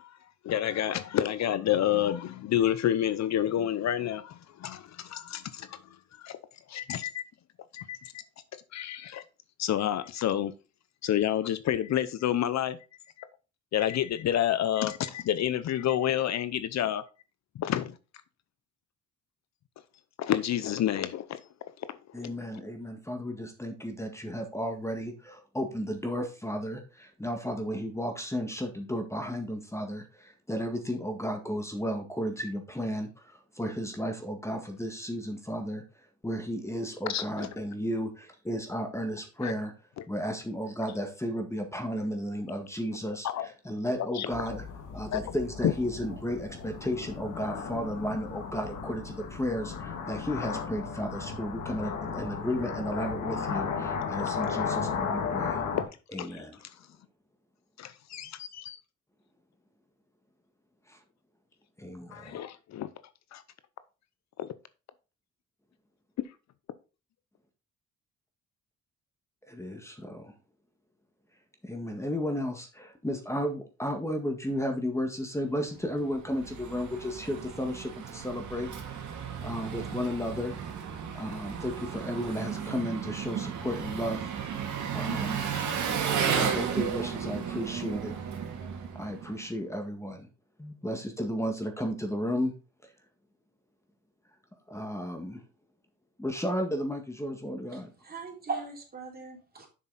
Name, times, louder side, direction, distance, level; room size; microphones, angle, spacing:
voice 1, 0.4-6.4 6.7-7.2 7.7-8.2 8.7-9.2 9.6-10.5 11.0-12.8 13.2-13.3 13.7-17.0 17.5-18.0 20.2-21.4 21.8-22.0 37.1-37.5 39.4-39.5 43.2-43.5 44.1-44.6 45.1-45.2 45.6-45.7 56.2-56.5 57.8-58.8 62.1-62.9 63.3-63.4 64.4-64.5, left 11 dB, 65° left, 0.7 m, -29 dB
voice 2, 22.1-35.8 36.2-39.7 40.1-44.6 44.9-55.6 56.1-56.6 60.9-61.0 61.8-62.5 69.5-70.3 71.6-78.7 79.1-80.6 81.1-84.3 84.9-85.4 86.3-88.1 89.0-90.3 90.6-92.5 94.7-95.4 96.2-97.9, equal, 10° left, 1.8 m, -33 dB
sound 1, 44.3-55.8, left 6 dB, 80° left, 2.2 m, -35 dB
Engine, 75.9-89.5, right 7 dB, 70° right, 2.4 m, -34 dB
voice 3, 97.7-99.7, right 4 dB, 30° right, 3.5 m, -39 dB
7.5 x 6.1 x 4.1 m
cardioid pair, 90°, 30 cm